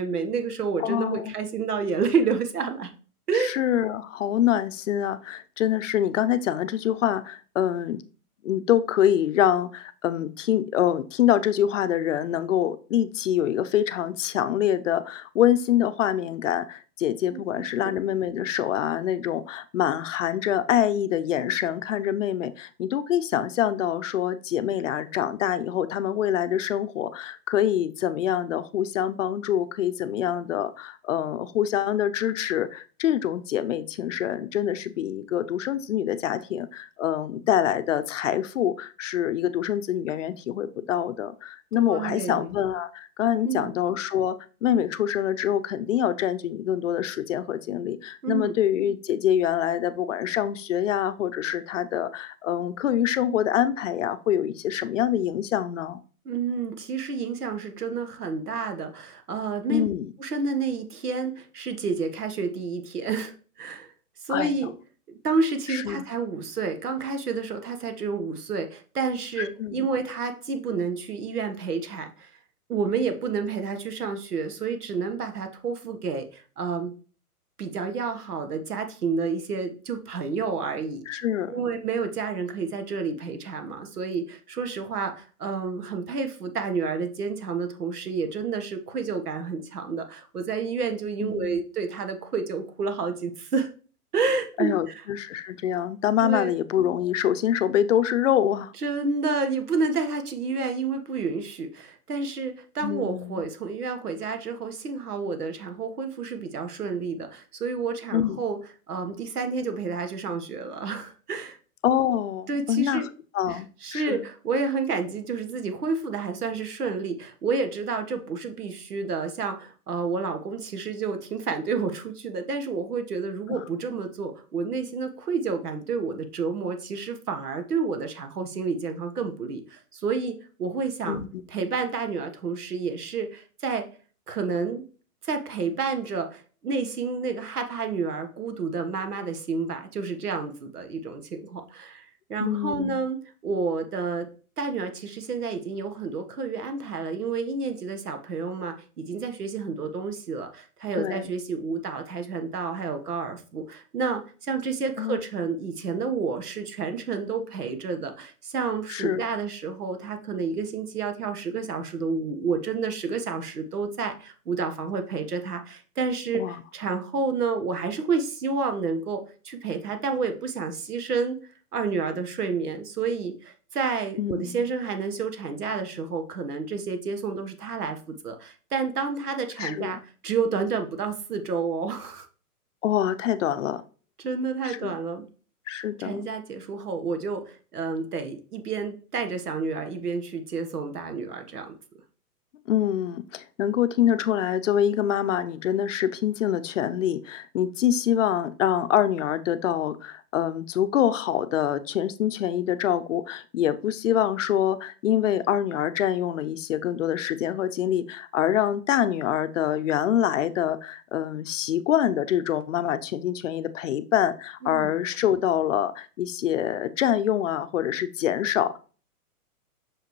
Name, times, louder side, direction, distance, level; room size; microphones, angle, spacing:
voice 1, 0.0-2.9 3.3-3.6 17.3-18.0 41.7-42.5 43.4-43.7 48.2-48.5 56.2-59.8 60.2-63.9 64.2-64.7 65.1-72.3 72.7-76.9 77.6-81.0 81.5-93.7 94.1-94.7 96.2-96.6 98.8-108.6 108.9-111.6 112.5-113.1 113.5-131.2 131.5-133.9 134.3-134.8 135.2-144.3 144.6-171.4 171.7-178.0 178.2-180.0 180.2-182.3 184.2-185.2 186.0-191.7 214.6-214.9, right 5 dB, 80° right, 1.4 m, -30 dB
voice 2, 0.8-1.3 3.3-8.0 8.4-44.4 44.6-56.0 59.7-60.1 64.3-64.5 65.7-66.0 69.4-69.8 81.1-81.6 91.2-91.6 94.6-98.7 102.8-103.4 108.1-108.4 111.8-113.0 113.3-114.3 123.5-123.6 131.1-131.4 142.4-143.0 151.0-151.3 155.0-155.2 158.9-159.2 166.3-166.6 174.2-174.7 179.6-180.0 182.8-183.8 184.6-184.9 185.7-186.3 192.7-218.8, left 10 dB, 55° left, 0.7 m, -25 dB
6.3 x 5.0 x 3.0 m
hypercardioid pair, 135°, 46 cm